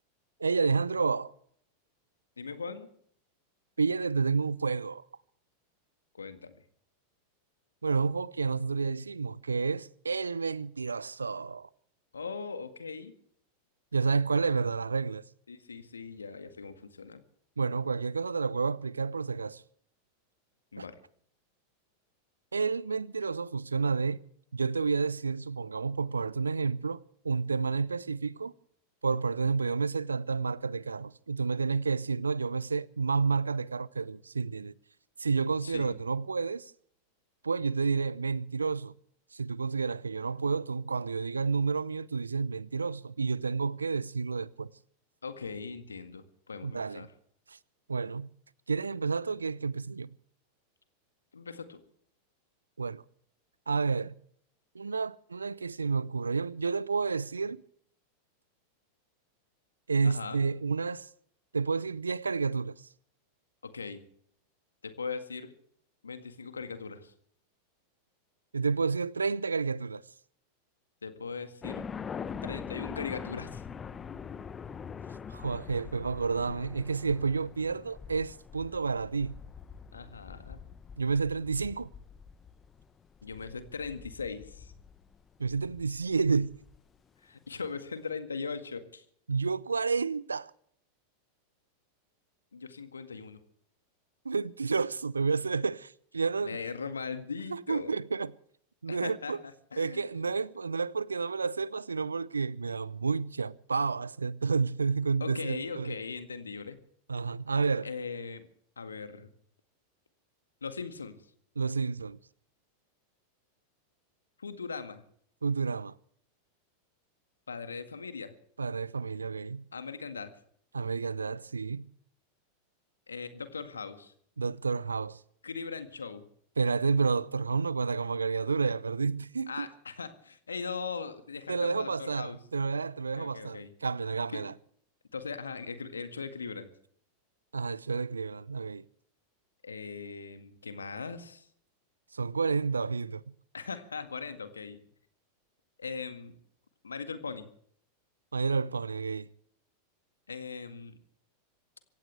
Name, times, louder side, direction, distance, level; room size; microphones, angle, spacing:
voice 1, 0.4-1.3 3.8-5.0 7.8-11.7 13.9-15.2 17.6-19.6 20.8-20.9 22.5-24.2 24.5-27.0 27.2-28.5 29.0-34.7 35.2-36.7 37.4-39.0 39.3-44.7 46.6-47.1 47.5-47.6 47.9-48.3 48.7-50.1 52.8-53.0 53.7-54.1 54.7-57.6 59.9-61.1 61.5-62.8 68.5-70.0 75.3-79.4 81.0-81.9 85.4-86.6 89.3-90.5 94.2-96.6 97.5-98.3 98.8-99.4 99.8-106.0 107.1-107.9 111.6-112.2 115.4-115.9 118.6-119.7 120.7-121.9 124.4-125.2 126.6-129.7 131.5-134.5 137.5-138.8 142.1-143.3 148.3-149.3, right 4 dB, 80° right, 0.6 m, -30 dB
voice 2, 2.4-2.9 6.1-6.6 12.1-13.1 15.5-17.2 20.7-21.0 35.6-36.0 45.2-47.1 51.3-51.8 60.0-60.4 63.6-64.0 64.8-65.5 66.0-67.1 71.0-71.8 72.4-73.6 79.9-80.6 83.2-84.7 87.2-89.0 92.5-93.4 96.4-97.9 98.9-100.0 105.2-106.8 107.8-108.5 108.8-109.3 110.6-111.2 114.4-115.0 117.5-118.3 119.7-120.4 123.1-124.1 125.4-126.3 129.5-132.4 133.2-133.7 134.3-134.4 135.1-136.7 139.6-141.5 143.5-144.8 145.8-146.3 146.8-147.5 150.3-151.0, left 5 dB, 80° left, 1.9 m, -39 dB
sound 1, 71.6-86.8, left 6 dB, 20° left, 1.1 m, -44 dB
25.5 x 16.0 x 3.4 m
figure-of-eight pair, 90°, 0 cm